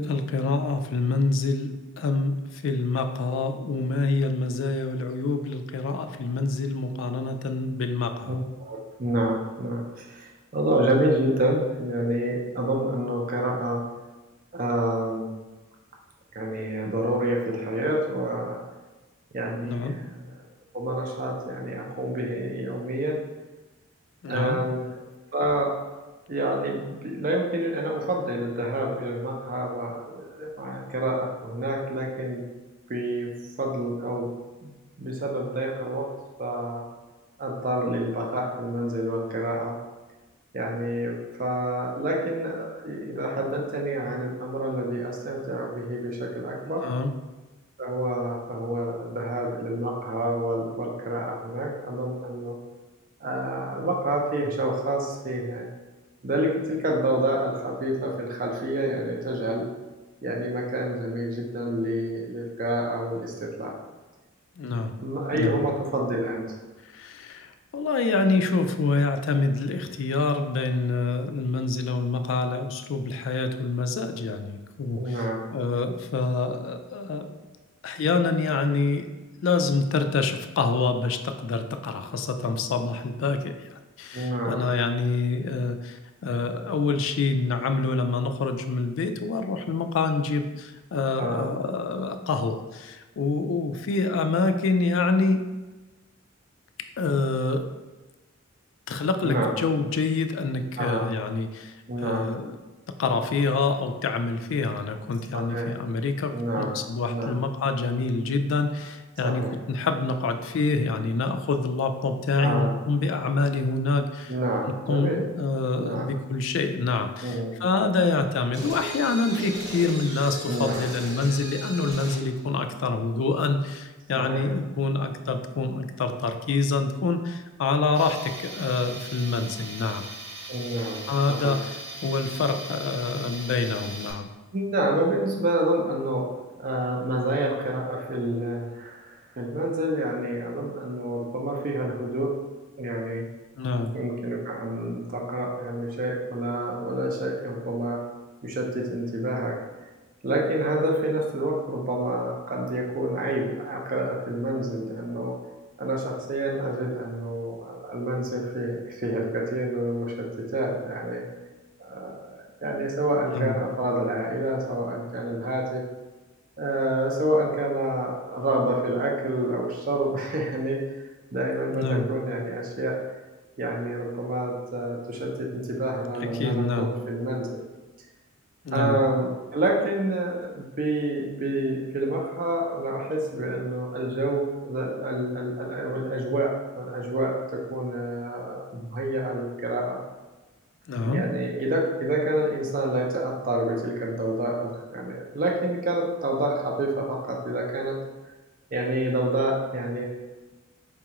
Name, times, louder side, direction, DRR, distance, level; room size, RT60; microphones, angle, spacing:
voice 1, 0.0-8.3 19.6-20.0 24.2-24.6 46.8-47.1 64.6-64.9 65.3-65.6 66.9-75.2 75.5-77.3 77.8-79.1 79.4-83.6 84.0-95.4 97.0-97.6 98.9-102.6 103.0-114.3 114.9-130.1 131.1-131.7 132.0-134.3 143.6-143.9 163.3-163.6 171.7-172.1 176.2-176.9 178.6-179.0 190.9-191.2, left 3 dB, 65° left, 7 dB, 0.3 m, -26 dB
voice 2, 8.3-13.8 14.5-15.3 16.3-18.6 19.3-20.4 20.7-23.2 24.3-24.8 25.3-25.8 26.3-32.4 32.9-33.3 33.6-34.3 34.6-34.7 35.0-36.1 36.4-36.8 37.4-39.7 40.5-46.8 47.8-52.6 53.2-55.7 56.2-59.7 60.2-63.7 65.0-66.5 74.9-75.4 84.1-84.6 91.2-91.4 99.2-99.5 100.8-101.0 101.9-102.2 105.3-105.7 106.3-106.7 107.1-107.3 109.2-109.5 112.4-112.7 114.3-115.2 115.7-116.1 117.2-117.5 120.5-120.8 124.1-124.5 130.5-131.0 131.3-131.5 134.5-136.3 136.5-142.3 142.8-143.3 143.9-148.0 148.4-149.5 150.2-155.3 155.8-160.2 160.5-161.2 161.8-165.8 166.6-170.8 171.3-173.0 173.6-177.6 178.7-190.0 191.1-198.0 198.7-200.0, right 1 dB, 40° right, 0 dB, 0.5 m, -28 dB
sound 1, 118.5-122.3, equal, 15° right, 0.8 m, -36 dB
Tools, 128.0-134.1, right 2 dB, 90° right, 0.7 m, -39 dB
4.7 x 2.3 x 2.9 m, 1.2 s
head